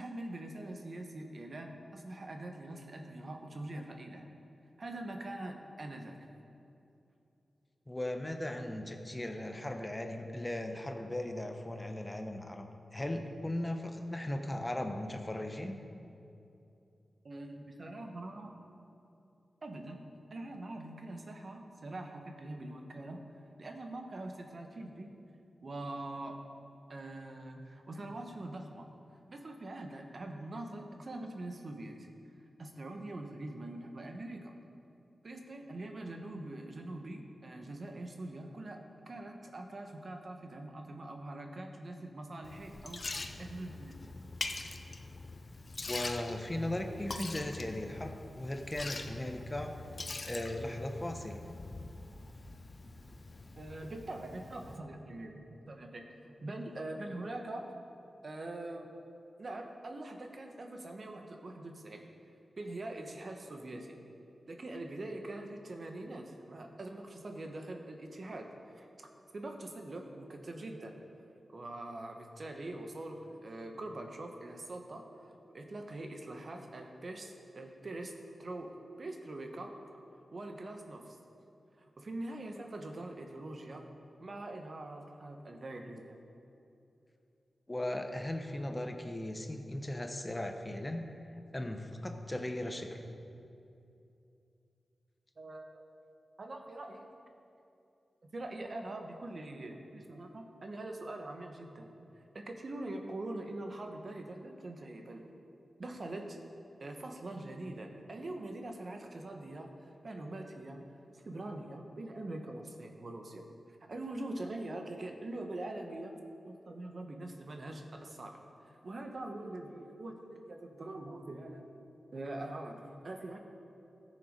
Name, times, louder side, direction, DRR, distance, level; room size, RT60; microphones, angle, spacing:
voice 1, 0.0-4.3 4.8-6.2 17.2-18.5 19.6-20.0 20.3-23.2 23.6-25.1 25.6-26.4 26.9-28.9 29.3-32.1 32.6-34.5 35.2-43.0 43.4-44.1 53.6-57.7 58.2-58.9 59.4-62.0 62.6-64.0 64.5-71.0 71.5-75.1 75.5-79.8 80.3-81.2 81.8-83.9 84.2-86.1 95.4-95.8 96.4-97.1 98.3-101.9 102.3-105.2 105.8-106.4 106.8-110.8 111.1-113.4 113.9-116.2 116.5-121.7 122.1-123.4, right 2 dB, 55° right, 3 dB, 1.2 m, -43 dB
voice 2, 7.9-12.6 12.9-15.8 45.9-49.7 50.3-51.4 87.7-91.0 91.5-93.1, left 1 dB, 20° left, 5 dB, 0.9 m, -37 dB
Liquid, 42.4-54.8, left 3 dB, 50° left, 0.7 m, -44 dB
14.0 x 6.6 x 5.2 m, 2.7 s
cardioid pair, 60°, 0 cm